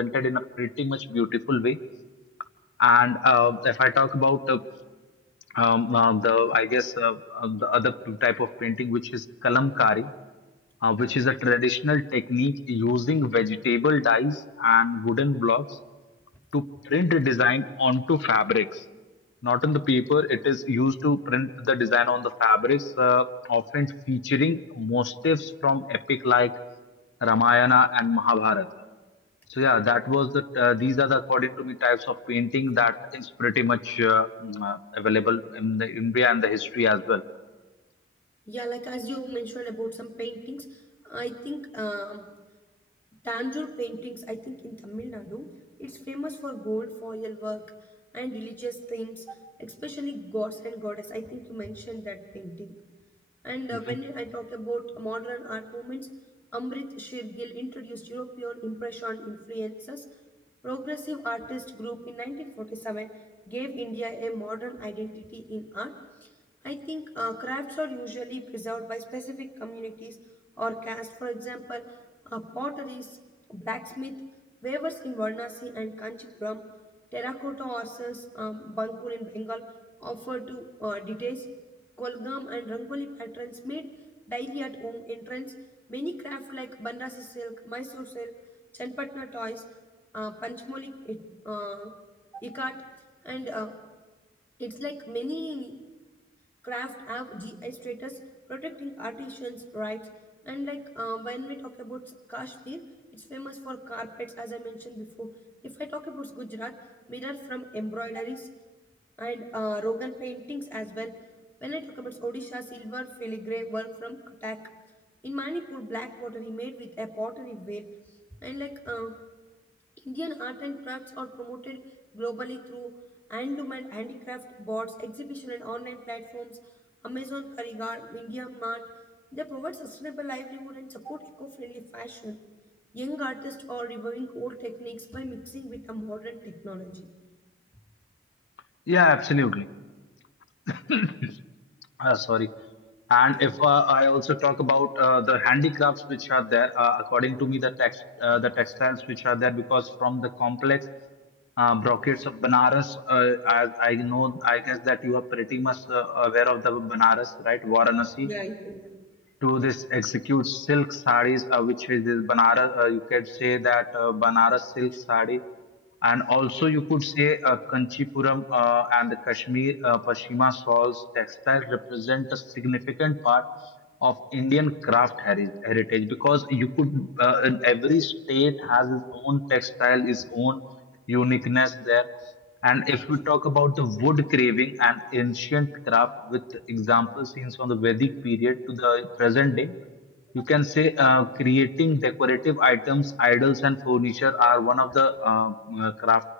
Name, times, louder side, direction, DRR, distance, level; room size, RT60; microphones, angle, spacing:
voice 1, 0.0-1.8 2.8-4.6 5.5-10.1 10.8-15.7 16.5-18.8 19.4-26.5 27.2-28.7 29.5-37.2 53.9-54.0 138.9-139.7 140.7-141.3 142.0-142.5 143.1-150.8 151.6-158.3 159.4-165.4 166.0-173.5 174.0-180.6 181.1-182.1 182.6-186.4 186.7-189.7 190.3-196.3, left 5 dB, 85° left, 15 dB, 0.6 m, -23 dB
voice 2, 38.5-42.3 43.2-45.5 45.8-47.6 48.1-52.7 53.4-56.1 56.5-60.0 60.6-63.1 63.5-65.9 66.2-66.3 66.6-70.2 70.6-71.8 72.2-73.2 73.5-74.1 74.6-76.6 77.1-79.6 80.0-81.5 82.0-83.9 84.3-85.5 85.9-88.3 88.7-89.6 90.1-91.2 91.4-91.9 92.3-92.7 93.2-93.7 94.6-95.7 96.6-98.2 98.5-100.0 100.4-102.8 103.1-105.3 105.6-106.7 107.1-108.5 109.2-111.1 111.6-114.6 115.2-117.8 118.4-119.1 120.0-121.8 122.1-122.9 123.3-126.6 127.0-128.8 129.3-132.4 132.9-137.1 143.3-143.6 152.2-152.3 158.2-158.9, equal, 10° left, 2 dB, 2.2 m, -36 dB
28.0 x 26.0 x 4.9 m, 1.3 s
head